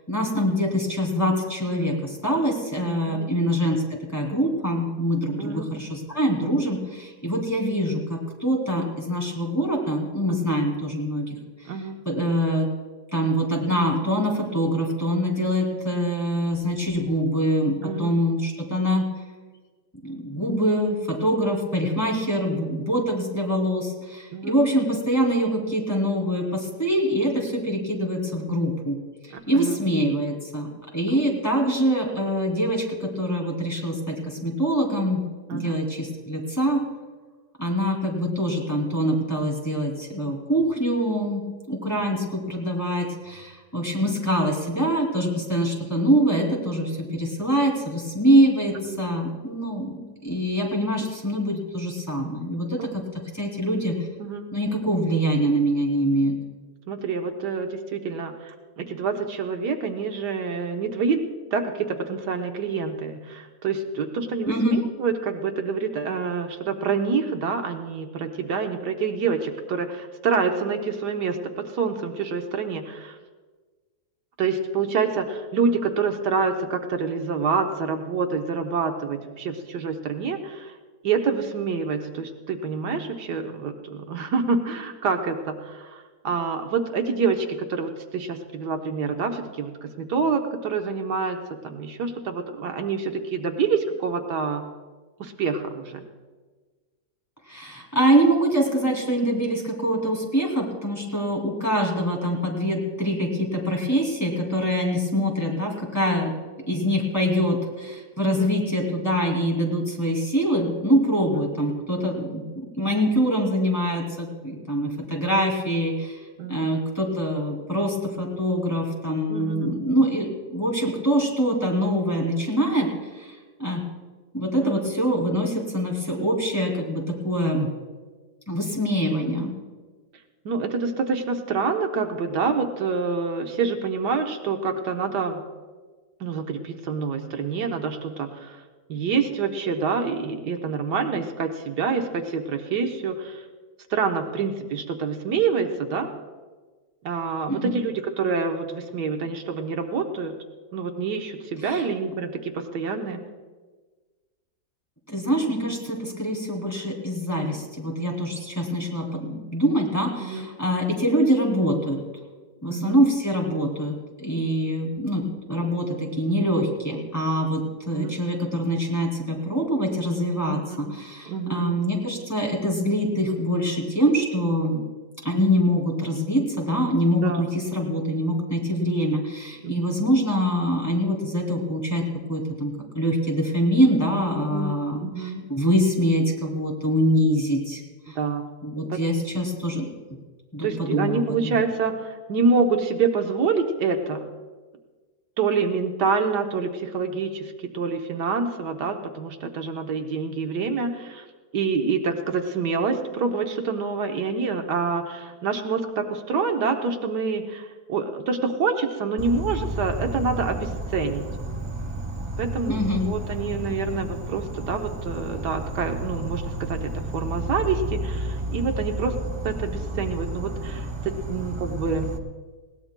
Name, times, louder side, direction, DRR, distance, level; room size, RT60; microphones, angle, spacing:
voice 1, 0.1-11.3 12.1-12.7 13.1-19.1 20.0-29.0 29.2-30.7 30.9-35.2 35.5-36.8 37.6-50.0 50.2-54.0 54.5-56.4 64.5-64.8 97.5-106.3 106.7-116.2 116.5-122.9 123.2-123.3 123.6-123.8 124.3-127.7 128.5-129.5 147.5-147.8 151.6-151.8 155.1-162.0 162.6-174.8 175.2-187.8 188.1-188.2 188.6-189.9 190.5-191.5 212.7-213.1, equal, 10° left, -2 dB, 2.5 m, -24 dB
voice 2, 5.4-5.7 10.3-10.6 11.7-12.0 17.8-18.2 24.3-24.6 29.3-29.8 31.1-31.4 35.5-35.8 42.1-42.2 48.9-49.0 54.2-54.5 56.9-61.2 61.5-73.2 74.4-80.8 81.0-94.6 95.2-96.0 108.2-108.5 111.3-111.4 116.4-116.7 119.3-119.7 124.6-124.9 130.4-135.4 136.2-138.6 138.9-143.5 143.9-146.1 147.0-150.4 150.7-153.2 160.2-160.5 162.7-163.0 167.9-168.2 170.5-170.8 171.2-171.8 174.6-174.7 177.2-177.4 179.6-179.9 184.5-185.4 188.2-188.4 188.9-189.0 190.6-194.2 195.4-201.3 201.5-211.3 212.4-219.1 219.4-222.1, right 5 dB, 85° right, 5 dB, 1.5 m, -27 dB
Insect, 209.2-222.2, right 1 dB, 40° right, 0.4 m, -31 dB
20.5 x 17.5 x 2.2 m, 1.4 s
omnidirectional pair, 1.7 m